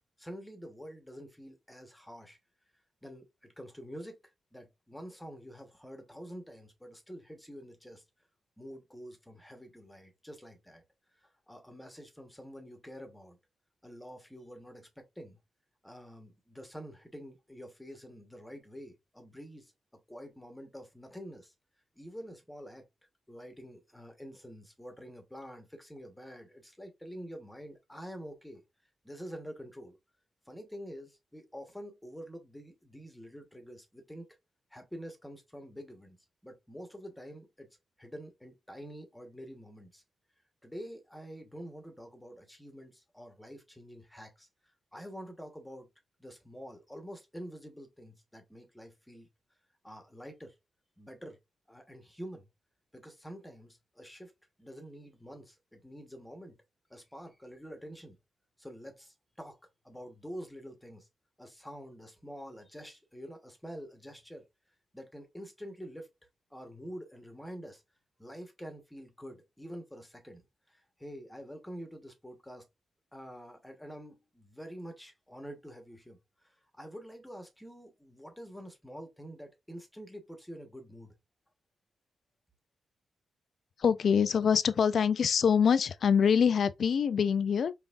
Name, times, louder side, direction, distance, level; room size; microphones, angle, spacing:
voice 1, 0.2-2.4 3.0-4.2 4.5-8.0 8.6-10.8 11.2-13.4 13.8-15.4 15.8-19.7 20.1-21.5 22.0-22.8 23.3-28.6 29.0-30.0 30.5-34.3 34.7-36.2 36.4-37.7 38.0-40.0 40.6-44.5 44.9-45.9 46.2-49.3 49.8-50.5 51.0-51.4 51.7-52.5 52.9-54.3 54.6-56.6 56.9-58.2 58.6-59.6 59.8-61.1 61.4-64.4 64.9-66.1 66.5-67.8 68.2-70.4 70.7-72.7 73.1-81.1, equal, 5° left, 1.2 m, -47 dB
voice 2, 83.8-87.7, left 7 dB, 55° left, 0.4 m, -25 dB
5.3 x 3.5 x 2.5 m
wide cardioid pair, 170°, 0 cm